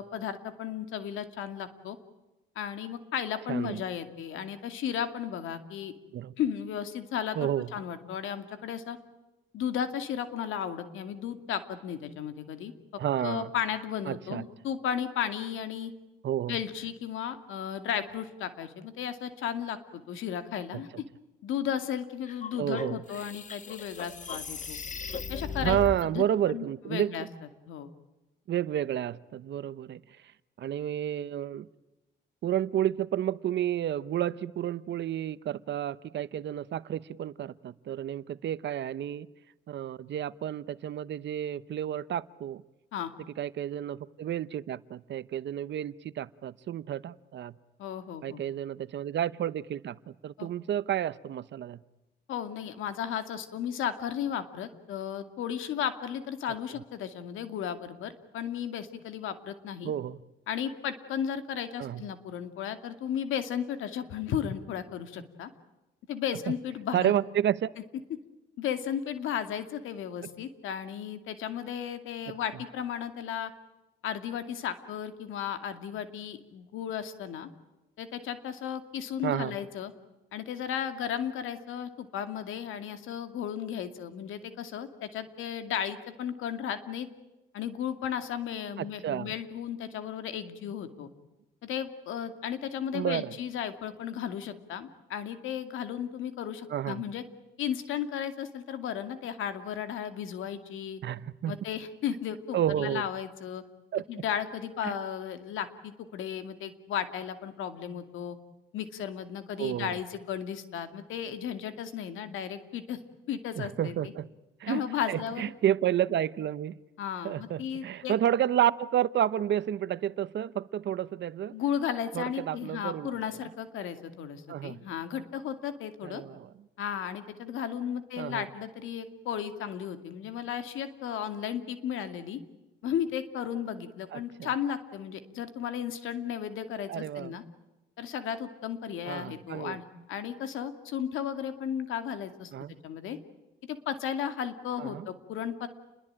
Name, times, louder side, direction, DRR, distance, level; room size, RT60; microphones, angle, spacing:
voice 1, 0.0-2.0 2.6-5.9 6.4-9.0 9.5-12.7 13.2-15.9 16.5-21.0 21.4-24.8 25.3-27.3 27.7-27.9 42.9-43.1 47.8-48.4 50.4-50.5 52.3-59.9 60.5-65.5 66.1-67.1 68.6-73.5 74.0-77.5 78.0-79.9 80.3-87.1 87.5-91.1 91.6-97.2 97.6-101.0 101.5-103.6 104.1-108.4 108.7-113.0 113.3-114.0 114.7-115.4 117.0-118.1 121.5-126.2 126.8-132.4 132.8-137.4 138.0-142.5 142.8-143.2 143.7-145.7, left 9 dB, 85° left, 9 dB, 2.4 m, -34 dB
voice 2, 3.5-3.8 6.1-6.3 7.3-7.7 13.0-13.5 14.1-14.5 16.2-16.6 20.7-21.0 22.6-23.0 25.6-27.3 28.5-30.0 30.6-31.7 32.4-39.3 39.7-42.6 43.4-47.5 48.2-51.8 59.8-60.2 61.8-62.0 66.5-66.6 66.9-67.7 72.3-72.4 79.2-79.6 88.8-89.3 92.9-93.4 96.7-97.0 101.0-101.6 102.5-103.0 103.9-104.0 104.8-104.9 109.6-110.0 113.6-114.3 114.6-116.7 117.2-121.5 122.1-123.1 124.5-124.8 126.0-126.5 128.2-128.5 134.1-134.5 136.9-137.4 139.1-139.8 142.5-142.7 144.8-145.1, right 11 dB, 65° right, 16 dB, 1.0 m, -31 dB
sound 1, 22.3-26.0, left 5 dB, 40° left, 1.4 m, -37 dB
29.5 x 22.0 x 8.9 m, 1.0 s
cardioid pair, 90°, 20 cm